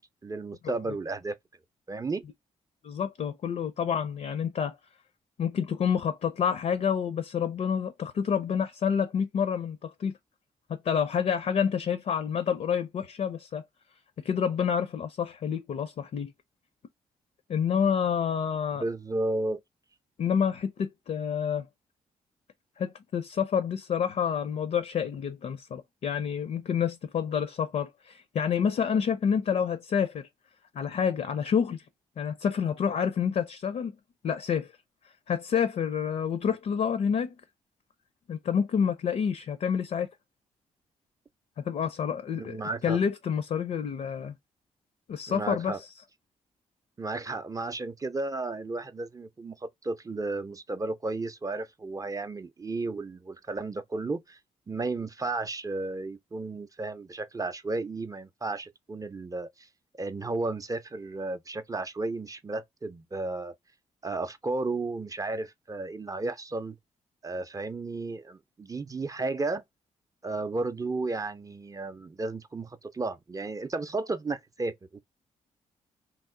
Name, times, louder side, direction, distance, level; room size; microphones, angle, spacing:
voice 1, 0.2-1.4 1.9-2.2 18.7-19.6 42.4-43.0 45.3-45.8 47.0-54.4 54.7-59.7 60.0-63.5 64.0-66.8 67.2-69.6 70.2-75.0, right 3 dB, 25° right, 0.4 m, -33 dB
voice 2, 2.8-4.8 5.4-10.1 10.7-13.6 14.2-16.3 17.5-18.8 20.2-21.7 22.8-30.3 30.7-31.8 32.2-33.9 34.2-34.7 35.3-37.3 38.3-40.1 41.6-42.6 42.8-44.3 45.1-45.8, left 7 dB, 55° left, 0.4 m, -28 dB
2.9 x 2.0 x 3.6 m
supercardioid pair, 50°, 14 cm